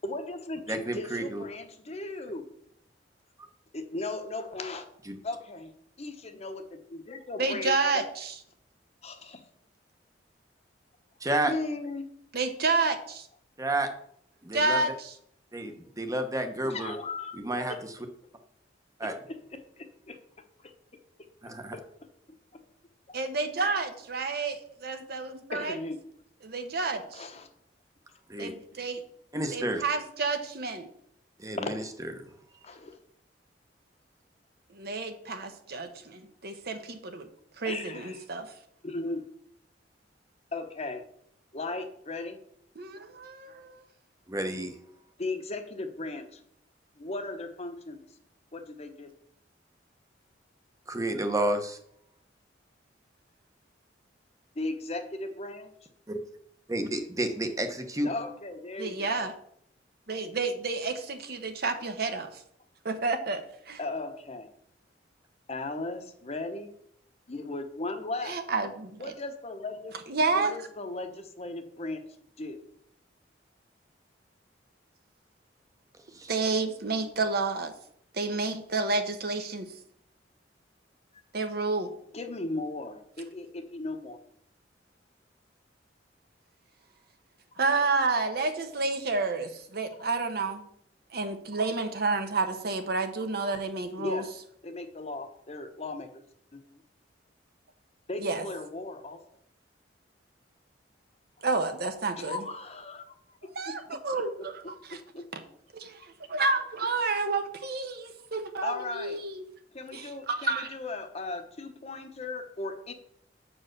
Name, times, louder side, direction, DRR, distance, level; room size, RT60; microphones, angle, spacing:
voice 1, 0.0-2.5 3.7-4.8 5.2-5.7 6.0-7.8 9.0-9.4 11.5-12.1 16.6-17.4 17.7-17.8 19.0-20.2 20.6-20.7 25.5-26.0 27.1-27.5 31.6-31.7 32.6-33.0 37.6-38.3 38.8-39.2 40.5-41.0 41.5-42.4 45.2-46.4 47.0-48.0 48.5-49.1 54.5-55.7 58.0-59.3 63.8-64.5 65.5-66.7 67.3-68.4 69.0-69.9 70.3-72.0 72.4-72.6 82.1-84.2 90.0-90.1 94.0-94.3 94.6-96.1 96.5-96.8 98.1-99.2 102.2-103.0 103.4-104.2 105.1-105.3 108.6-109.2 109.7-112.9, left 2 dB, 35° left, 6 dB, 0.9 m, -37 dB
voice 2, 0.7-1.4 5.1-5.2 11.2-11.5 13.6-13.9 14.4-14.8 15.5-16.9 17.4-17.7 19.0-19.2 21.4-21.6 28.3-28.5 29.3-29.8 31.4-31.8 44.3-44.7 50.9-51.8 56.1-56.2 56.7-58.1 76.1-76.4, right 1 dB, 20° right, 7 dB, 0.9 m, -30 dB
voice 3, 7.4-8.3 12.3-13.3 14.5-15.1 23.1-24.5 24.8-25.8 26.4-27.2 28.4-29.0 29.5-30.9 34.7-37.3 37.6-38.5 42.8-43.8 58.8-59.3 60.1-62.4 62.8-63.8 68.2-69.1 70.1-70.5 76.3-77.7 78.1-79.7 81.3-81.9 87.6-90.6 91.1-94.2 98.2-98.4 101.4-102.4 103.6-105.0 105.3-105.4 105.7-109.5 109.9-110.7, right 3 dB, 60° right, 7 dB, 0.9 m, -30 dB
7.5 x 4.6 x 6.4 m, 0.68 s
head